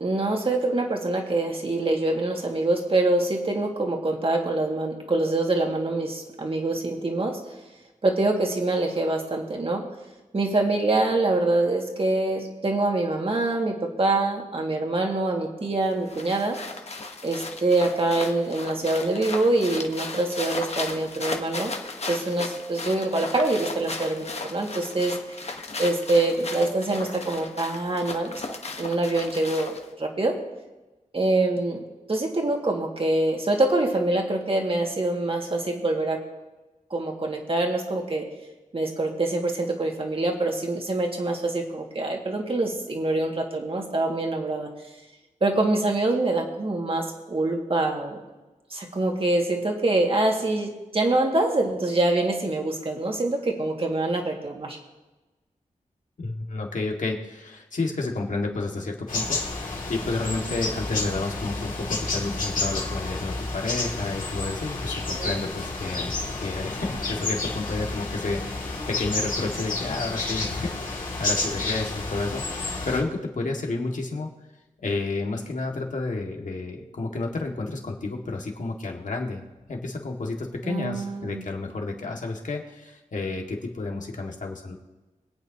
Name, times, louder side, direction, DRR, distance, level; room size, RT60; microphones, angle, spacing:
voice 1, 0.0-7.4 8.0-9.8 10.3-16.6 17.2-21.7 22.1-25.5 25.8-28.4 28.8-30.4 31.1-31.8 32.1-36.2 36.9-38.3 38.7-44.7 45.4-48.2 48.7-54.8 65.2-65.3 80.6-81.4, right 2 dB, 45° right, 1 dB, 2.1 m, -25 dB
sound 1, 15.8-29.9, left 3 dB, 55° left, 1.2 m, -36 dB
voice 2, 56.2-59.4 59.9-74.3 74.8-79.4 79.7-84.8, left 3 dB, 70° left, 1 dB, 2.0 m, -31 dB
sound 2, 59.1-73.0, left 3 dB, 90° left, 2.7 m, -30 dB
24.0 x 8.8 x 2.9 m, 1.1 s
wide cardioid pair, 85°, 13 cm